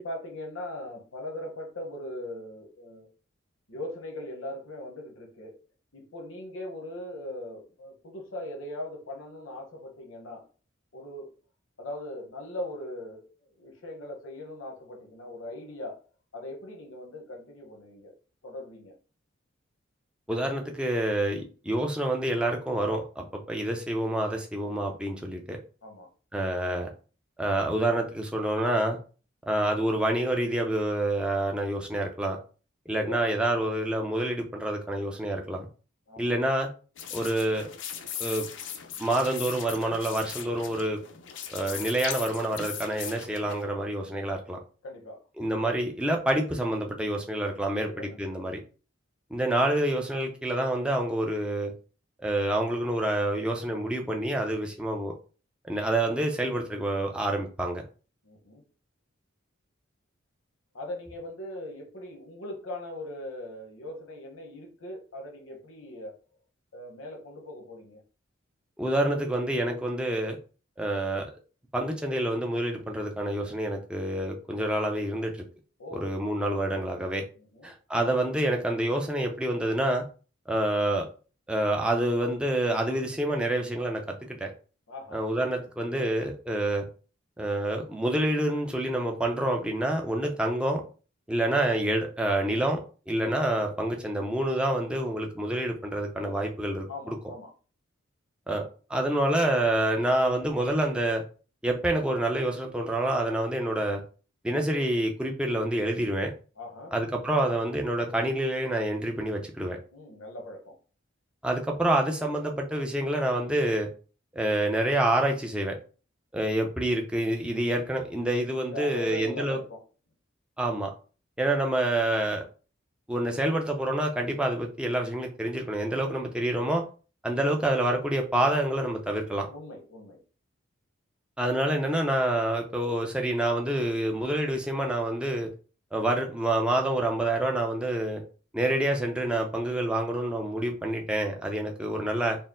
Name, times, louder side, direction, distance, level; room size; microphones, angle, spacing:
voice 1, 0.0-3.1 3.7-5.6 5.9-10.5 10.9-11.3 11.8-16.0 16.3-18.2 18.4-19.0 25.8-26.1 32.9-33.7 36.1-36.4 44.8-45.2 47.8-48.4 58.2-58.6 60.7-66.1 66.7-68.0 75.8-76.1 77.5-77.7 84.9-85.2 96.9-97.5 106.6-106.9 109.9-110.8 118.6-119.8 129.5-130.2, left 1 dB, 85° left, 1.0 m, -40 dB
voice 2, 20.3-25.6 26.3-26.9 27.4-29.0 29.5-32.4 32.9-35.7 36.2-36.7 37.1-37.7 38.2-38.5 39.0-41.0 41.5-44.6 45.4-48.6 49.3-51.7 52.2-55.1 55.6-57.8 68.8-70.4 70.8-71.3 71.7-75.4 75.9-77.2 77.6-80.0 80.5-81.1 81.5-84.5 85.1-86.8 87.4-90.8 91.3-92.8 93.1-97.2 98.5-98.6 98.9-101.2 101.6-104.0 104.4-106.3 106.9-109.8 111.4-113.9 114.4-115.7 116.3-119.6 120.6-120.9 121.4-122.4 123.1-126.8 127.2-129.5 131.4-135.5 135.9-138.2 138.5-142.4, right 1 dB, 5° right, 0.5 m, -27 dB
sound 1, 37.0-43.6, left 8 dB, 65° left, 0.5 m, -39 dB
4.3 x 2.0 x 3.7 m
head